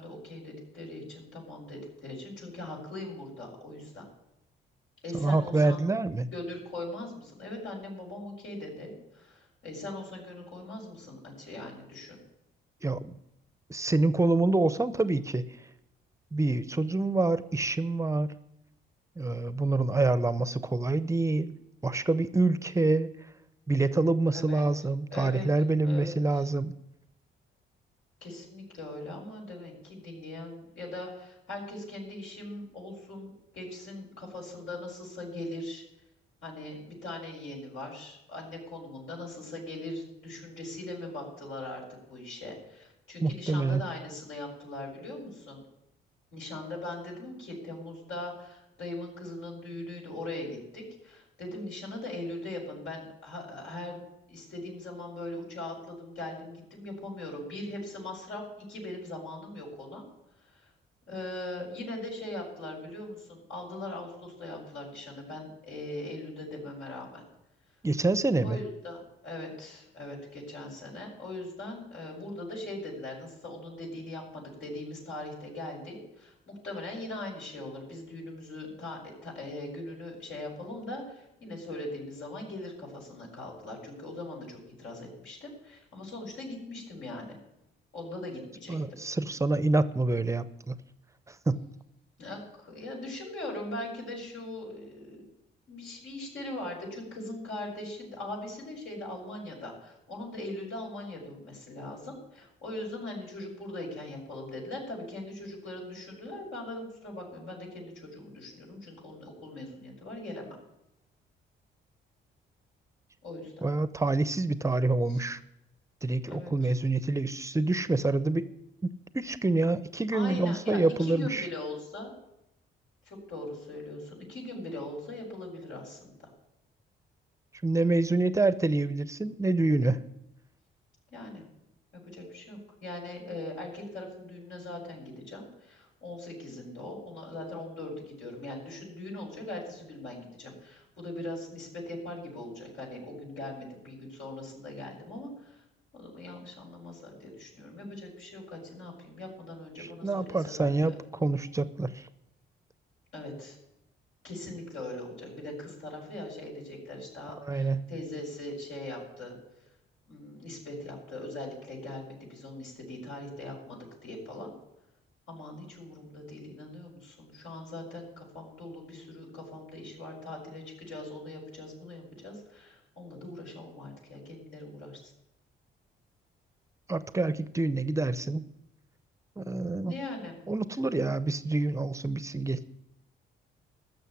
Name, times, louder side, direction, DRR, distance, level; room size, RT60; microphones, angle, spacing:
voice 1, 0.0-4.1 5.0-5.8 6.3-12.2 24.3-24.6 25.1-25.4 25.8-26.4 28.2-35.8 36.4-45.6 46.3-54.0 54.3-58.4 58.7-60.0 60.4-60.7 61.1-67.2 68.4-87.4 87.9-89.0 92.2-95.2 95.7-110.6 113.2-113.7 115.1-115.2 116.3-116.7 120.1-122.1 123.0-126.3 131.1-131.4 131.9-145.6 145.9-151.0 153.1-153.6 154.2-159.4 160.0-164.5 165.3-175.1 179.8-180.3, left 2 dB, 75° left, -2 dB, 6.5 m, -40 dB
voice 2, 5.1-6.3 12.8-13.2 13.7-15.6 16.3-18.4 19.2-21.5 21.8-23.1 23.7-26.7 43.2-43.9 67.8-68.6 88.7-90.8 91.3-91.6 113.6-115.4 116.0-118.5 118.8-121.5 127.6-130.0 149.8-152.1 157.4-157.9 176.9-178.4 179.4-179.9 180.5-182.6, right 2 dB, 15° right, 14 dB, 0.7 m, -27 dB
14.0 x 6.8 x 9.8 m, 0.86 s
cardioid pair, 90°, 20 cm